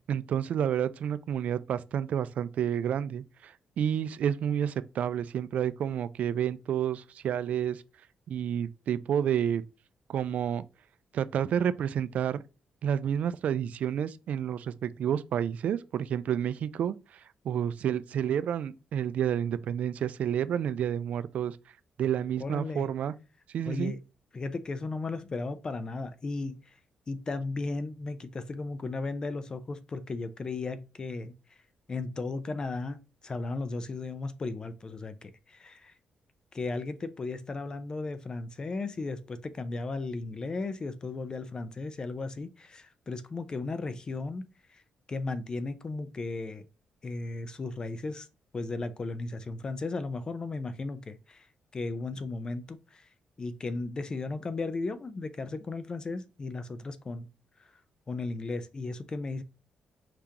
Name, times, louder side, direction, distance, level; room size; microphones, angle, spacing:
voice 1, 0.1-7.8 8.3-9.6 10.1-10.6 11.1-12.4 12.8-17.2 17.4-21.6 22.0-23.1 23.5-23.9, right 9 dB, 70° right, 0.3 m, -30 dB
voice 2, 22.4-22.9 23.7-24.0 24.3-26.8 27.1-31.3 31.9-35.9 36.5-44.4 44.7-44.8 45.1-46.6 47.0-48.3 48.5-51.5 51.7-53.1 53.4-57.3 57.6-57.7 58.1-59.4, left 3 dB, 30° left, 0.6 m, -35 dB
4.9 x 3.6 x 2.8 m
cardioid pair, 110°, 3 cm